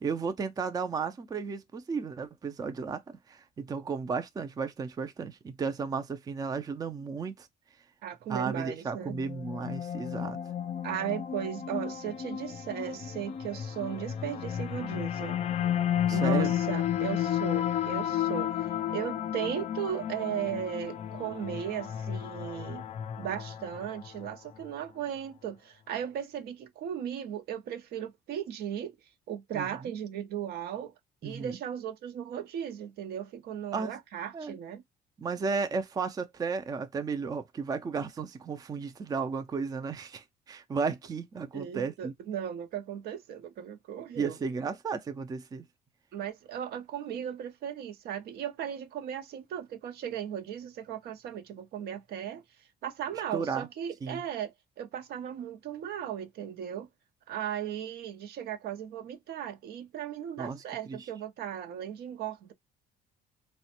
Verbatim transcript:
eu vou tentar dar o máximo prejuízo possível, né, pro pessoal de lá. Então eu como bastante, bastante, bastante. Então essa massa fina, ela ajuda muito A comer a me mais, deixar né? comer mais, exato. Ai, pois, ó, se eu te dissesse que eu sou um desperdício em rodízio. Sério? Nossa, eu sou, eu sou. Eu tento é, comer assim bastante lá, só que eu não aguento. Aí eu percebi que comigo eu prefiro pedir o prato Uhum, individual e uhum. deixar os outros no rodízio, entendeu? Fico no à Ah, la carte, é. né? Mas é, é fácil até, é até melhor, porque vai que o garçom se confunde e te dá alguma coisa, né? Vai que Eita, acontece. não, nunca aconteceu, nunca me Ia ocorreu. ser engraçado se acontecesse. Mas eu- eu- comigo eu preferi, sabe? E eu parei de comer assim tanto, porque quando chega em rodízio, você coloca na sua mente, eu vou comer até passar mal. Só Estourar, que, sim. é, eu passava muito mal, entendeu? Aí, de chegar quase a vomitar. E pra mim não dá Nossa, que certo, porque eu triste. vou estar, além de engordar,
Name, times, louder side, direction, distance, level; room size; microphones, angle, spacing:
voice 1, 0.0-3.0 3.3-7.5 8.3-10.4 16.1-16.5 29.5-29.7 31.2-31.6 33.7-33.9 34.3-34.5 35.2-42.1 44.2-45.6 53.3-53.7 54.0-54.2 60.4-61.1, right 5 dB, 20° right, 0.4 m, -34 dB
voice 2, 8.0-9.2 10.8-15.4 16.1-22.8 23.2-28.9 29.3-30.9 31.2-34.8 41.5-44.4 46.1-52.4 52.8-56.9 57.3-62.5, right 9 dB, 70° right, 0.6 m, -36 dB
sound 1, 9.0-24.3, left 10 dB, 40° left, 0.4 m, -32 dB
3.0 x 2.1 x 2.8 m
cardioid pair, 110°, 17 cm